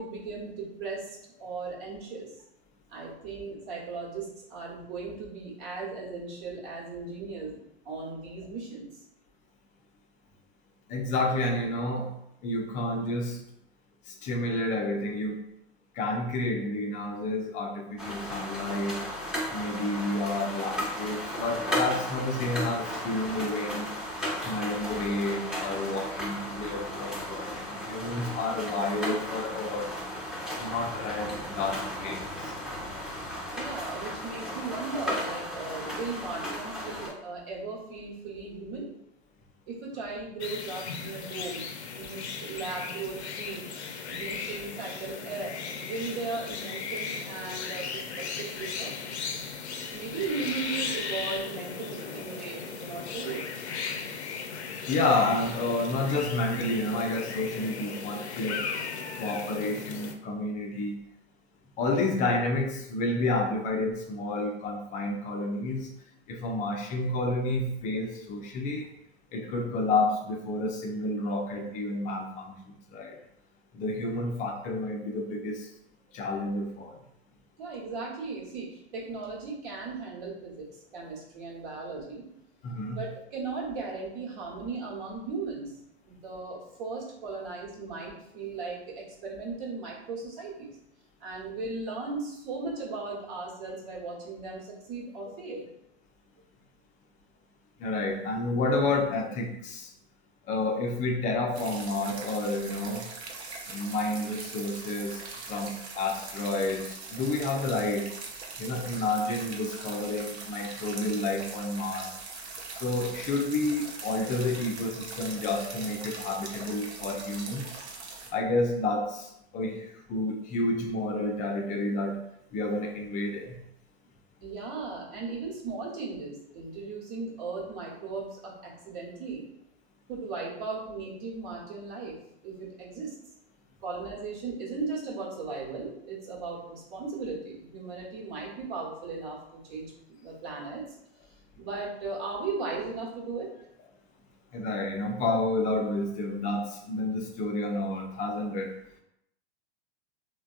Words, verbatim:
became depressed or anxious. I think psychologists are going to be as essential as engineers on these missions. Exactly, and you know, you can't just stimulate everything. You can create greenhouses, artificial sunlight, maybe your landscapes, but that's not the same as feeling the rain, smelling the rain, or walking through a forest. Humans are wired for earth, not red dust games. Yeah, which makes me wonder, like, uh, will Martians will uh, ever feel fully human? If a child grows up in a dome, in his lab grown shoes, breathing cycle air, will their emotions and uh, perspective differ? Maybe humans evolved mentally in ways we cannot predict. Yeah, and uh, not just mentally, you know, I guess socially too, conflict, cooperation, community. All these dynamics will be amplified in small, confined colonies. If a Martian colony fails socially, it could collapse before a single rocket even malfunctions, right? The human factor might be the biggest challenge of all. Yeah, exactly. See, technology can handle physics, chemistry, and biology, but Mhm. cannot guarantee harmony among humans. The first colonized might feel like experimental micro societies, and we'll learn so much about ourselves by watching them succeed or fail. Right. And what about ethics? Uh, if we terraform Mars or, you know, mine resources from asteroids, do we have the right? You know, imagine discovering microbial life on Mars. So, should we alter the ecosystem just to make it habitable for humans? I guess that's a hu- huge moral territory that we are going to invade in. Yeah, and even small changes, introducing earth microbes ac- accidentally, could wipe out native Martian life if it exists. Colonization isn't just about survival, it's about responsibility. Humanity might be powerful enough to change the planets, but uh, are we wise enough to do it? Right, you know, power without wisdom. That's been the story on Earth, hasn't it?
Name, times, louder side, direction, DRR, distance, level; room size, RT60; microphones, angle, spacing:
voice 1, 0.0-2.3 2.9-8.9 33.5-38.9 39.7-43.6 44.1-48.9 49.9-53.4 77.6-80.7 80.9-82.2 82.9-85.7 86.0-90.8 91.2-95.7 124.4-129.4 130.1-132.2 132.4-133.2 133.8-139.9 140.2-140.8 141.6-143.5, right 4 dB, 50° right, -4 dB, 1.2 m, -37 dB
voice 2, 10.9-12.2 12.4-13.4 14.1-15.4 16.0-19.0 19.5-23.9 24.4-29.9 30.6-32.5 54.9-58.6 59.2-61.0 61.8-65.9 66.3-68.9 69.3-72.5 72.9-73.2 73.7-75.7 76.1-77.0 82.6-83.0 97.8-99.9 100.5-103.0 103.7-105.2 105.5-108.1 108.6-112.1 112.8-117.7 118.3-122.2 122.5-123.6 144.5-148.7, left 2 dB, 25° left, 2 dB, 0.4 m, -30 dB
sound 1, 18.0-37.1, equal, ahead, 0.8 m, -35 dB
sound 2, 40.4-60.1, left 5 dB, 75° left, 0.5 m, -37 dB
Mountain stream, 101.5-118.3, right 4 dB, 75° right, 0.7 m, -41 dB
3.3 x 2.2 x 2.4 m, 0.77 s
figure-of-eight pair, 95°, 33 cm